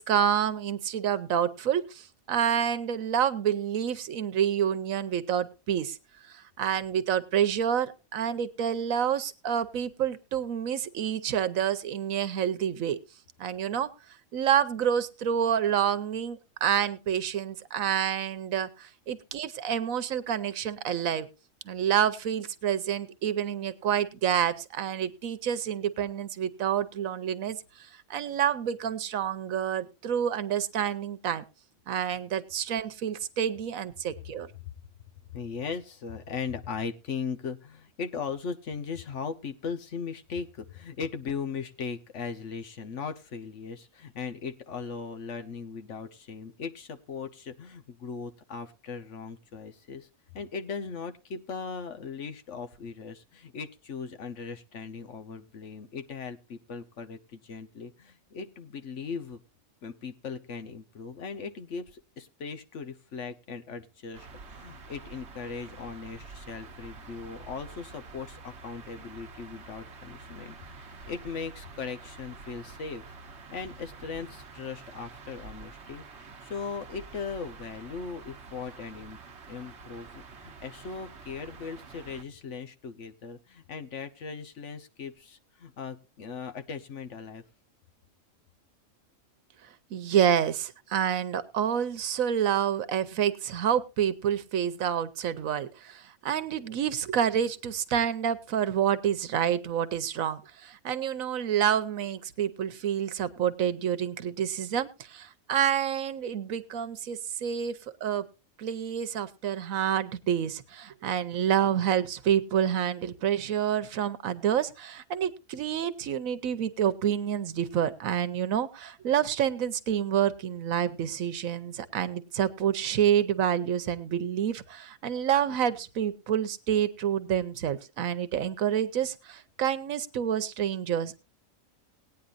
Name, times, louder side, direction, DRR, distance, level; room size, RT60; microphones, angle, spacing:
voice 1, 0.0-6.0 6.3-13.0 13.4-13.9 14.3-21.3 21.6-31.4 31.9-34.5 89.9-108.2 108.6-131.2, right 9 dB, 90° right, 13 dB, 1.2 m, -28 dB
voice 2, 35.3-50.1 50.3-59.4 59.8-73.1 73.5-79.2 79.5-87.4, left 5 dB, 65° left, 9 dB, 1.3 m, -38 dB
sound 1, 64.1-82.2, right 4 dB, 60° right, 1.2 m, -47 dB
19.0 x 9.3 x 2.5 m, 0.29 s
omnidirectional pair, 1.4 m